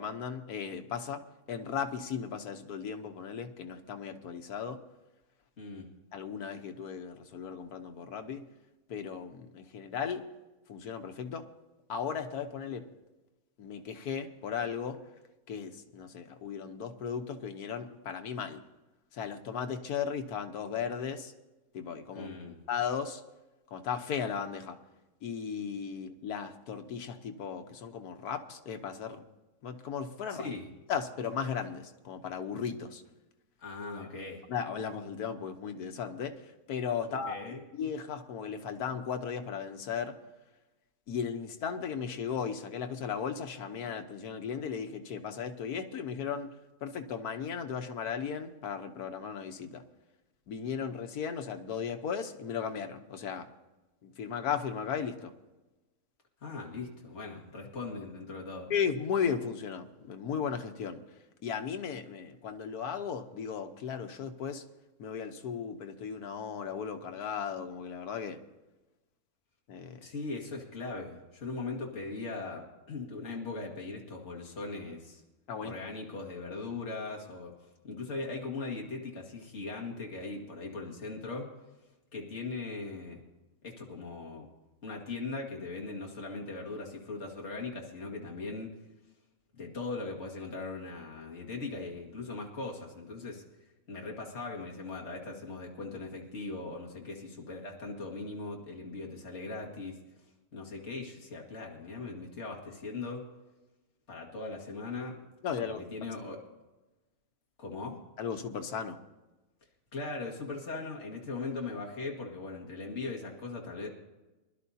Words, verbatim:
mandan, eh, pasa. En Rappi sí me pasa eso todo el tiempo, ponele, que no está muy actualizado. Mm. Alguna vez que tuve que resolver comprando por Rappi, pero en general funciona perfecto. Ahora esta vez ponele, me quejé por algo que es, no sé, hubieron dos productos que vinieron para mí mal. O sea, los tomates cherry estaban todos verdes, tipo, y como dados, mm. como estaba fea la bandeja. Y las tortillas tipo, que son como wraps, eh, para hacer, como si fueran sí. rapitas, pero más grandes, como para burritos. Ah, ok. Nada, hablamos del tema porque es muy interesante, pero estaban okay. viejas, como que le faltaban cuatro días para vencer. Y en el instante que me llegó y saqué las cosas de la bolsa, llamé a la atención al cliente y le dije, che, pasa esto y esto, y me dijeron, perfecto, mañana te va a llamar alguien para reprogramar una visita. Vinieron recién, o sea, dos días después, y me lo cambiaron. O sea, firma acá, firma acá y listo. Ah, listo. Bueno, responden dentro de todo. Sí, muy bien funcionó. Muy buena gestión. Y a mí, me, me cuando lo hago, digo, claro, yo después me voy al súper, estoy una hora, vuelvo cargado, como que la verdad que... Eh... Sí, eso es clave. Yo en un momento pedía, de una época de pedir estos bolsones ah, bueno. orgánicos de verduras, o incluso hay, hay como una dietética así gigante que hay por ahí por el centro, que tiene esto como una tienda que te venden no solamente verduras y frutas orgánicas, sino que también de todo lo que puedes encontrar en una dietética e incluso más cosas. Entonces me repasaba que me decían, bueno, a esta hacemos descuento en efectivo o no sé qué, si superas tanto mínimo el envío te sale gratis, no sé qué, y yo decía, claro, mirá, me, me estoy abasteciendo para toda la semana. No, ya lo que tiene... ¿Cómo? Algo súper sano. Claro, es súper sano. En este momento me bajé porque, bueno, entre el envío y esas cosas tal vez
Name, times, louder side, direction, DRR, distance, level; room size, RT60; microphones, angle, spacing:
voice 1, 0.0-4.8 6.1-8.5 8.9-10.3 10.7-11.5 11.9-12.9 13.6-15.0 15.5-18.6 19.1-21.3 21.7-22.3 22.7-23.2 23.7-24.8 25.2-29.2 29.6-30.5 30.9-33.0 34.5-37.4 37.7-40.2 41.1-46.5 46.8-49.8 50.5-53.5 54.0-55.3 58.7-61.0 61.4-64.6 65.0-68.4 69.7-70.0 75.5-75.7 105.4-105.8 108.2-109.0, left 7 dB, 90° left, 6 dB, 1.5 m, -36 dB
voice 2, 5.6-5.9 22.1-22.6 30.3-30.7 33.6-34.4 37.1-37.6 56.4-58.7 70.0-75.2 75.6-77.5 77.8-81.5 82.1-83.2 83.6-84.5 84.8-88.7 89.5-93.4 93.9-100.0 100.5-103.2 104.1-105.2 105.6-106.4 107.6-108.0 109.9-113.9, left 3 dB, 50° left, -1 dB, 2.2 m, -39 dB
22.0 x 12.0 x 2.8 m, 1.1 s
omnidirectional pair, 1.6 m